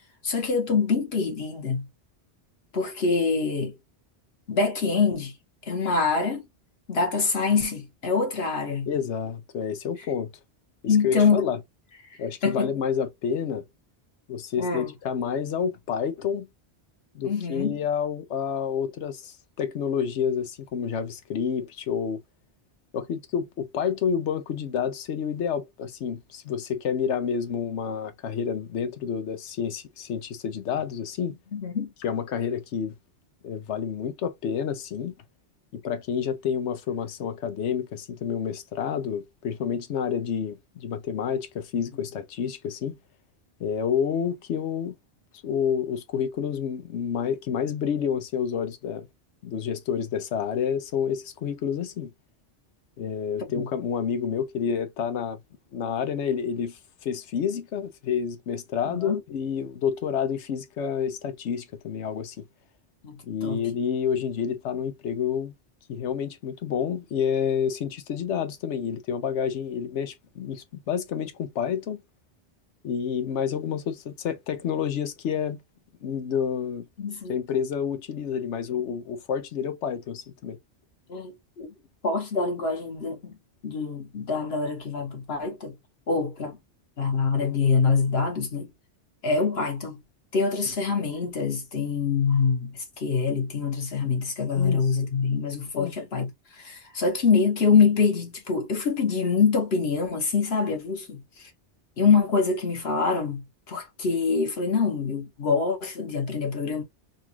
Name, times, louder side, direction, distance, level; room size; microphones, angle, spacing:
voice 1, 0.2-1.9 2.7-3.7 4.5-5.3 5.7-6.4 6.9-8.9 10.9-11.5 12.4-12.7 14.6-14.9 17.2-17.8 31.5-31.9 53.6-53.7 58.8-59.2 63.0-63.6 77.0-77.4 81.1-81.7 82.0-83.4 83.6-85.7 86.1-86.6 87.0-88.7 89.2-90.0 90.3-101.5 102.0-106.8, left 5 dB, 65° left, 1.5 m, -25 dB
voice 2, 8.9-10.3 10.8-11.6 12.2-13.6 14.3-16.5 17.1-22.2 22.9-31.4 32.0-32.9 33.4-35.1 35.7-43.0 43.6-44.9 45.4-49.1 49.4-52.1 53.0-55.4 55.7-62.4 63.2-65.5 65.9-72.0 72.8-75.6 76.0-76.9 77.3-80.6 94.5-94.9 95.7-95.9, left 7 dB, 90° left, 1.0 m, -29 dB
4.0 x 2.4 x 2.8 m
omnidirectional pair, 1.1 m